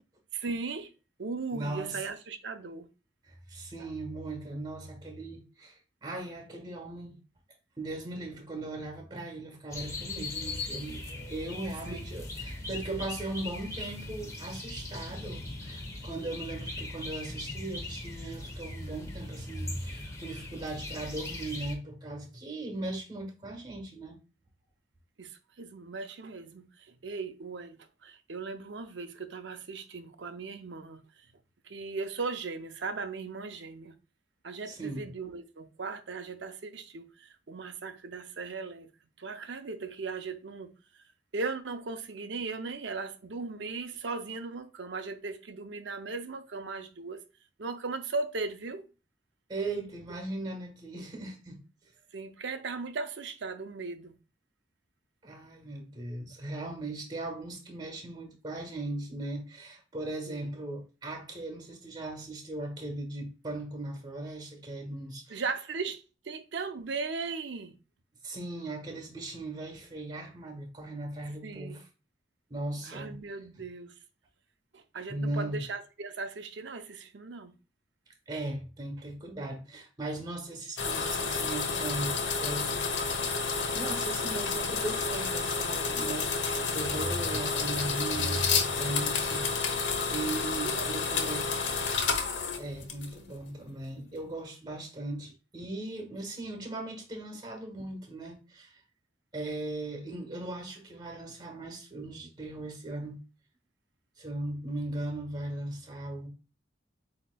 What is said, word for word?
Sim. Ui, esse aí é Nossa, assustador. sim, muito. Nossa, aquele. Ai, aquele homem. Deus me livre, quando eu olhava pra ele, eu ficava era com medo no filme. Eu realmente. eu- Tanto que eu passei um bom tempo assustado. Quando eu me lembro que quando eu assisti, eu tinha. Eu fiquei um bom tempo assim, com dificuldade pra dormir, né? Por causa que mexe muito com a gente, né? Isso mesmo, mexe mesmo. Ei, Wellington, eu lembro uma vez que eu estava assistindo com a minha irmã, que eu sou gêmea, sabe? A minha irmã gêmea. A gente Sim. dividiu o mesmo quarto, aí a gente assistiu o Massacre da Serra Elétrica. Tu acredita que a gente não. Eu não consegui, nem eu, nem ela, dormir sozinha numa cama. A gente teve que dormir na mesma cama, as duas, numa cama de solteiro, viu? Eita, imaginando aqui. Sim, porque a gente estava muito assustado, o medo. Ai, meu Deus. Realmente tem alguns que mexem muito com a gente, né? Por Sim. exemplo, aquele, não sei se tu já assistiu aquele de Pânico na Floresta, que é uns, Já assisti também. sim, aqueles bichinhos velho e feio, armado, correndo atrás do povo. Sim. Ai, Nossa, meu Deus. A gente não pode não. deixar as crianças assistir, não, esses filmes, não. É, tem que ter cuidado. Mas, nossa, esses filmes assim são muito bons. Eu, nossa, assim, eu sempre gostei dessa área, né? Terror, adrenalina, suspense. E, e também é muito bom também. Eu gosto bastante. E, assim, ultimamente tem lançado muito, né? É, em- eu acho que vai lançar mais filmes de terror esse ano. Se eu não me engano, vai lançar o.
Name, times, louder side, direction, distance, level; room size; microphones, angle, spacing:
voice 1, 0.3-0.9 1.2-2.9 11.9-12.0 25.2-31.3 31.6-34.0 34.4-38.9 39.2-41.0 41.3-47.2 47.6-48.8 52.1-54.2 60.3-60.5 65.3-67.8 71.4-71.8 72.8-73.9 74.7-77.6 90.2-90.9, right 4 dB, 70° right, 0.6 m, -38 dB
voice 2, 1.5-2.0 3.3-7.2 7.8-24.2 34.7-35.1 49.5-51.6 55.2-65.4 68.2-71.8 72.5-73.2 75.0-75.6 78.3-82.8 83.7-89.8 90.1-91.5 92.6-98.8 99.3-103.2 104.2-106.3, right 2 dB, 25° right, 1.2 m, -38 dB
sound 1, 9.7-21.7, left 2 dB, 15° left, 0.8 m, -40 dB
sound 2, 80.8-93.3, left 4 dB, 75° left, 0.9 m, -30 dB
8.2 x 2.9 x 2.2 m
head